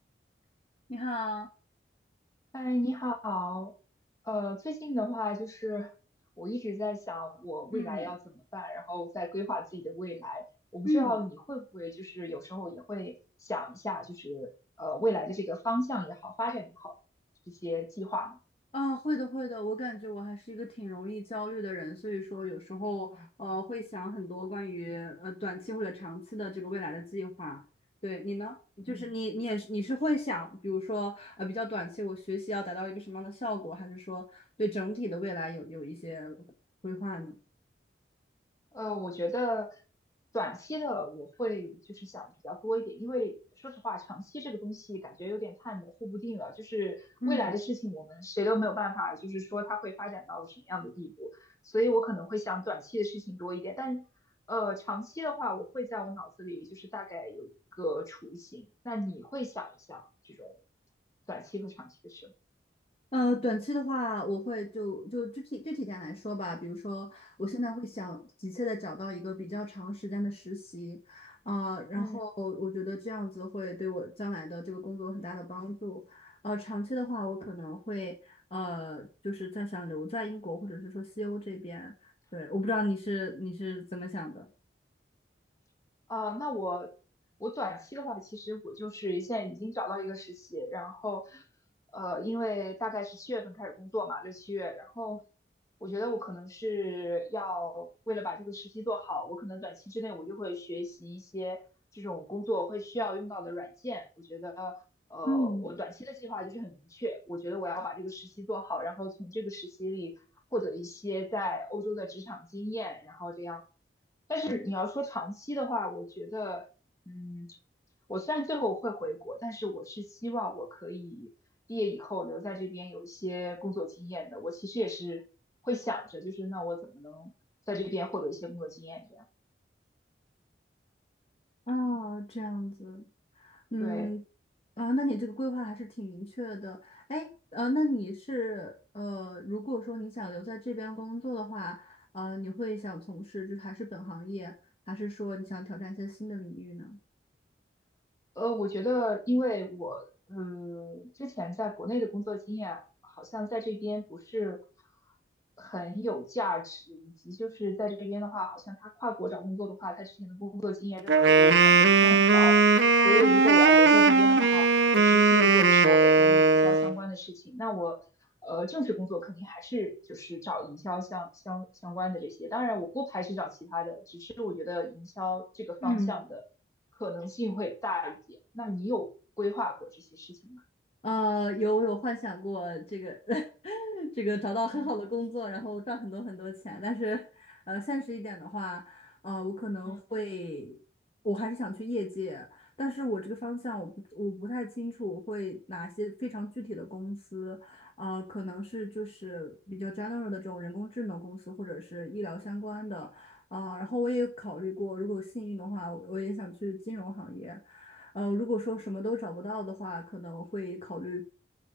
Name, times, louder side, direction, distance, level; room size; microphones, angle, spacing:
voice 1, 0.9-1.5 7.7-8.1 10.8-11.2 18.7-27.6 28.0-36.4 36.8-37.4 47.2-47.5 63.1-84.5 105.2-105.7 131.7-133.0 133.4-134.2 134.8-144.5 144.9-147.0 175.8-176.2 181.0-190.8 191.2-211.2, left 1 dB, 35° left, 1.7 m, -35 dB
voice 2, 2.5-3.7 4.3-5.9 6.4-10.4 10.7-13.1 13.4-14.5 14.8-17.0 17.5-18.4 28.9-29.1 38.7-39.7 40.3-51.3 51.7-54.0 54.5-57.5 57.8-60.6 61.3-62.3 72.0-72.2 86.1-86.9 87.4-91.4 91.9-95.2 95.8-101.6 101.9-104.8 105.1-110.1 110.5-113.6 114.3-116.7 117.1-117.6 118.1-121.3 121.7-125.3 125.6-127.3 127.7-129.2 133.8-134.1 148.4-154.6 155.6-162.6 162.9-168.0 168.4-176.4 177.0-180.6 189.9-190.0, left 1 dB, 20° left, 2.1 m, -35 dB
Wind instrument woodwind instrument, 161.1-167.0, right 4 dB, 85° right, 1.2 m, -19 dB
8.4 x 8.3 x 8.9 m
head